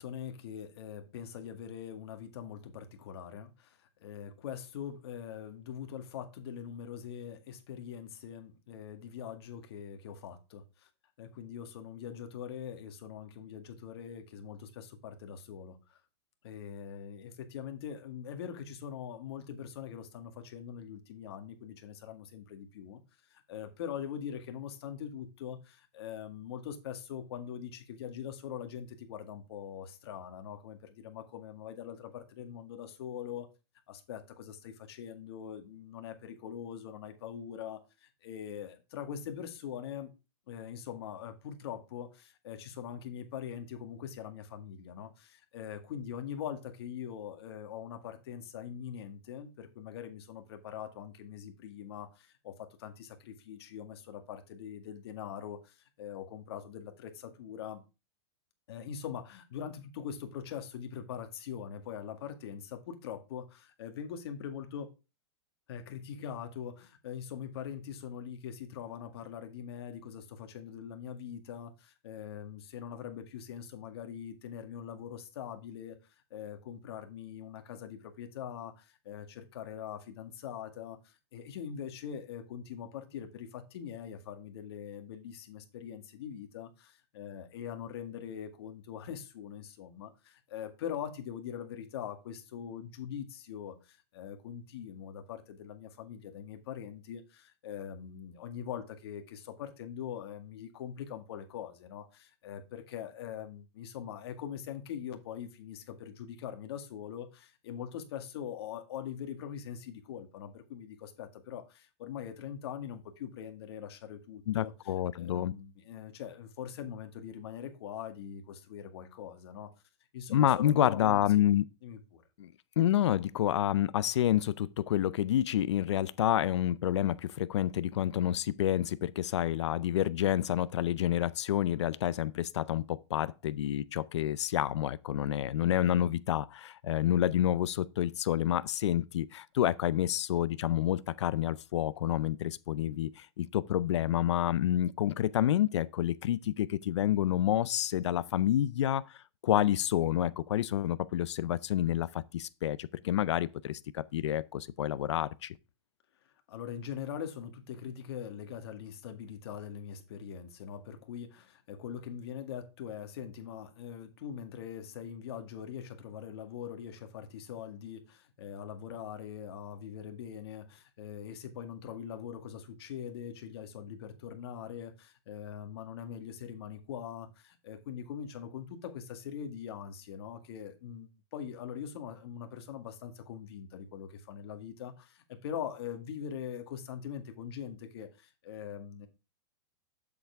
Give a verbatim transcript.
Tone che, ehm, pensa di avere una vita molto particolare. Ehm, questo, ehm, dovuto al fatto delle numerose esperienze, ehm, di viaggio che che ho fatto. E quindi io sono un viaggiatore e sono anche un viaggiatore che s molto spesso parte da solo. Ehm, effettivamente, mhmm, è vero che ci sono molte persone che lo stanno facendo negli ultimi anni, quindi ce ne saranno sempre di più, ehm, però devo dire che nonostante tutto, ehm, molto spesso quando dici che viaggi da solo la gente ti guarda un po' strana, no, come per dire: "Ma come? Ma vai dall'altra parte del mondo da solo? Aspetta, cosa stai facendo? Non è pericoloso? Non hai paura?" E tra queste persone, ehm, insomma, ehm, purtroppo, ehm, ci sono anche i miei parenti o comunque sia la mia famiglia, no, ehm, quindi ogni volta che io, ehm, ho una partenza imminente, per cui magari mi sono preparato anche mesi prima, ho fatto tanti sacrifici, ho messo da parte de del denaro, ehm, ho comprato dell'attrezzatura. Ehm, insomma, durante tutto questo processo di preparazione poi alla partenza, purtroppo, ehm, vengo sempre molto, ehm, criticato, ehm, insomma i parenti sono lì che si trovano a parlare di me, di cosa sto facendo della mia vita, ehm, se non avrebbe più senso magari tenermi un lavoro stabile, ehm, comprarmi una casa di proprietà, ehm, cercare la fidanzata. E io invece, ehm, continuo a partire per i fatti miei, a farmi delle bellissime esperienze di vita, ehm, e a non rendere conto a nessuno insomma. Ehm, però ti devo dire la verità, questo giudizio, ehm, continuo da parte della mia famiglia, dai miei parenti, ehm, ogni volta che che sto partendo, ehm, mi complica un po' le cose, no, ehm, perché, ehm, insomma è come se anche io poi finisca per giudicarmi da solo e molto spesso ho ho dei veri e propri sensi di colpa, no, per cui mi dico: "Aspetta però ormai hai trenta anni, non puoi più prendere e lasciare tutto, D'accordo. ehm, ehm, cioè forse è il momento di rimanere qua e di costruire qualcosa", no. Insomma Ma, sono mhmm, un po' guarda, sì, mhmm, dimmi pure. mhmm, no, dico ha mhmm, ha senso tutto quello che dici. In realtà è un problema più frequente di quanto non si pensi, perché sai la divergenza, no, tra le generazioni in realtà è sempre stata un po' parte di ciò che siamo, ecco, non è non è una novità, ehm, nulla di nuovo sotto il sole. Ma senti, tu ecco hai messo diciamo molta carne al fuoco, no, mentre esponevi il tuo problema, ma, mhmm, concretamente ecco le critiche che ti vengono mosse dalla famiglia quali sono? Ecco, quali sono proprio le osservazioni nella fattispecie? Perché magari potresti capire, ecco, se puoi lavorarci. Allora, in generale sono tutte critiche legate all'instabilità delle mie esperienze, no, per cui, ehm, quello che mi viene detto è: "Senti, ma, ehm, tu mentre sei in viaggio riesci a trovare lavoro, riesci a farti i soldi, ehm, a lavorare, a vivere bene, ehm, e se poi non trovi il lavoro cosa succede? Ce li hai i soldi per tornare? Ehm, ma non è meglio se rimani qua?" Ehm, quindi cominciano con tutta questa serie di ansie, no, che, mhmm, poi allora io sono una una persona abbastanza convinta di quello che fa nella vita, eh, però, ehm, vivere costantemente con gente che, ehm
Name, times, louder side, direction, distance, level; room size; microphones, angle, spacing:
voice 1, 0.0-10.9 11.2-16.0 16.4-23.0 23.3-33.5 33.9-40.1 40.5-57.8 58.7-64.9 65.7-76.0 76.3-114.7 115.1-119.7 120.1-121.2 121.8-122.2 156.5-189.1, left 8 dB, 60° left, 1.9 m, -42 dB
voice 2, 114.5-115.5 120.3-121.6 122.4-122.5 122.8-149.2 149.4-155.6, left 11 dB, 85° left, 0.5 m, -29 dB
7.8 x 7.1 x 3.5 m
hypercardioid pair, 150°, 15 cm